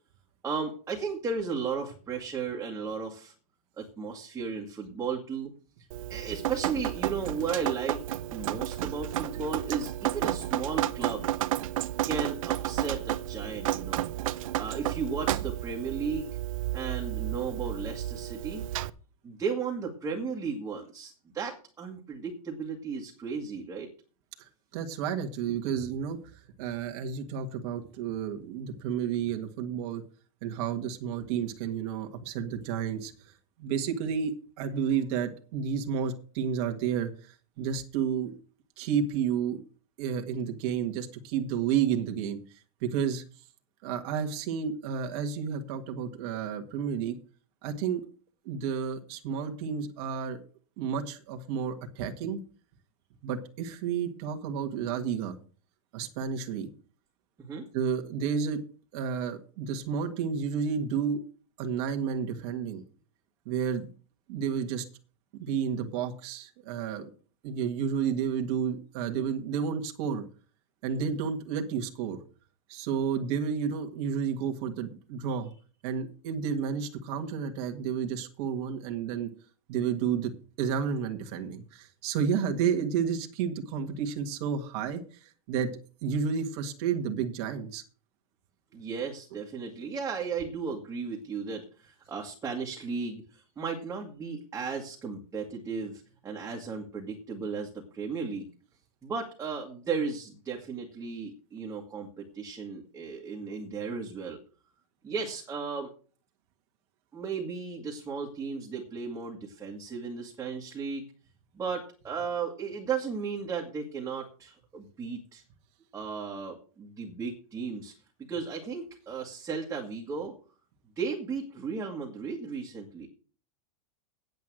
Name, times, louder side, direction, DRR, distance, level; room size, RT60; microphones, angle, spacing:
voice 1, 0.4-3.3 3.8-5.5 6.1-11.3 12.0-14.1 14.6-16.3 16.7-18.7 19.2-23.9 57.4-57.7 88.7-98.5 99.0-104.4 105.0-105.9 107.1-111.1 111.5-115.4 115.9-117.9 118.2-120.3 121.0-123.1, right 5 dB, 15° right, -1 dB, 1.9 m, -35 dB
Drip, 5.9-18.9, right 13 dB, 65° right, 0.7 m, -32 dB
voice 2, 24.4-30.0 30.4-38.3 38.8-39.6 40.0-43.2 43.8-47.2 47.6-48.0 48.5-50.4 50.8-52.4 53.2-55.4 55.9-56.7 57.7-58.6 58.9-61.2 61.6-62.8 63.5-63.9 64.3-64.9 65.4-67.1 67.4-70.2 70.8-72.2 72.7-75.5 75.8-79.3 79.7-80.3 80.6-85.7 86.0-87.8, right 7 dB, 50° right, 5 dB, 1.7 m, -31 dB
9.4 x 8.3 x 6.3 m, 0.39 s
supercardioid pair, 150°, 18 cm